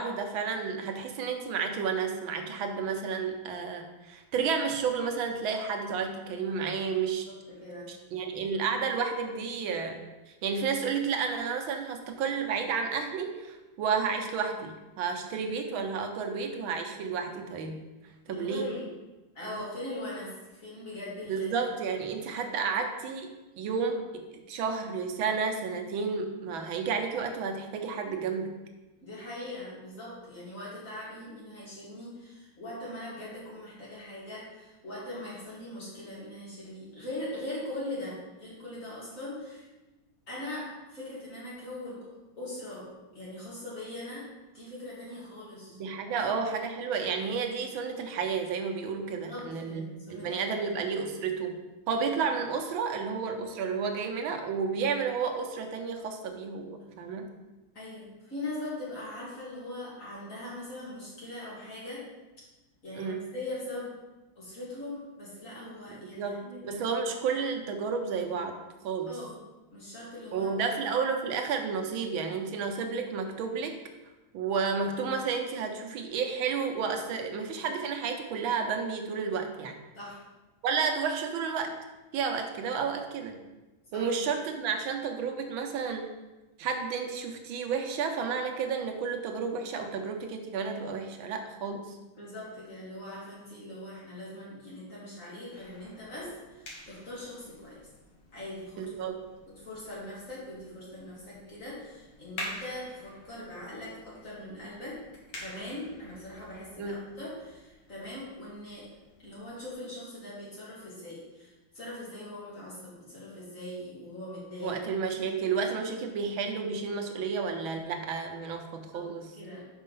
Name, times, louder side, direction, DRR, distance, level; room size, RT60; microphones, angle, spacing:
voice 1, 0.0-7.3 7.9-10.0 10.3-17.8 18.3-18.7 21.3-28.5 45.8-49.8 50.1-51.6 51.9-57.3 62.9-63.2 65.9-68.6 68.8-69.1 70.3-73.8 74.3-79.7 80.6-81.7 82.1-83.4 83.9-86.1 86.6-92.0 98.8-99.2 106.8-106.9 114.6-119.3, right 5 dB, 85° right, 4 dB, 1.6 m, -31 dB
voice 2, 7.3-7.9 18.3-18.9 19.3-21.5 21.9-22.0 22.3-22.7 29.0-39.7 40.3-42.1 42.4-42.9 43.1-45.8 46.1-46.3 49.1-50.7 56.8-56.9 57.7-62.1 62.8-63.9 64.3-66.8 69.0-69.4 69.7-70.5 79.9-80.2 83.9-84.1 92.1-97.8 98.3-99.1 99.5-105.0 105.4-108.9 109.2-114.8 115.8-115.9 118.9-119.0 119.4-119.6, left 1 dB, 40° left, -8 dB, 3.0 m, -41 dB
sound 1, 95.5-109.7, left 1 dB, 65° left, 2.0 m, -48 dB
5.5 x 5.3 x 5.3 m, 1.1 s
omnidirectional pair, 2.2 m